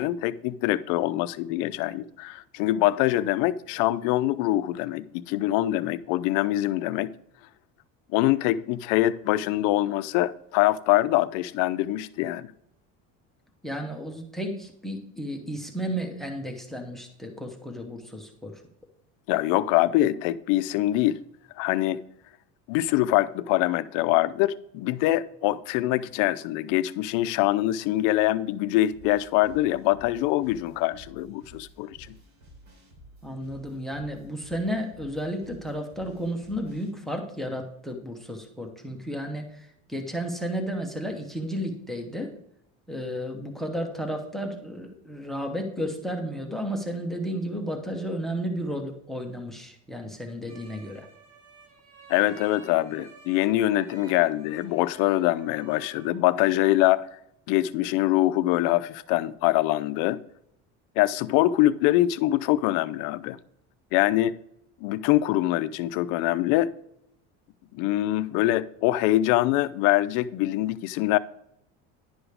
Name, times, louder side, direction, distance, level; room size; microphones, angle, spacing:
voice 1, 0.0-7.1 8.1-12.5 19.3-21.2 21.6-22.0 22.7-32.2 52.1-57.1 57.5-60.2 61.0-63.4 63.9-64.3 64.8-66.7 67.7-71.2, left 15 dB, 70° left, 0.6 m, -24 dB
voice 2, 13.6-18.6 33.2-42.3 42.9-51.1, equal, ahead, 0.9 m, -33 dB
sound 1, 28.9-36.9, equal, 90° right, 3.4 m, -52 dB
cello high noodling, 50.5-56.1, right 4 dB, 60° right, 3.2 m, -51 dB
11.0 x 5.0 x 5.0 m
cardioid pair, 170°, 32 cm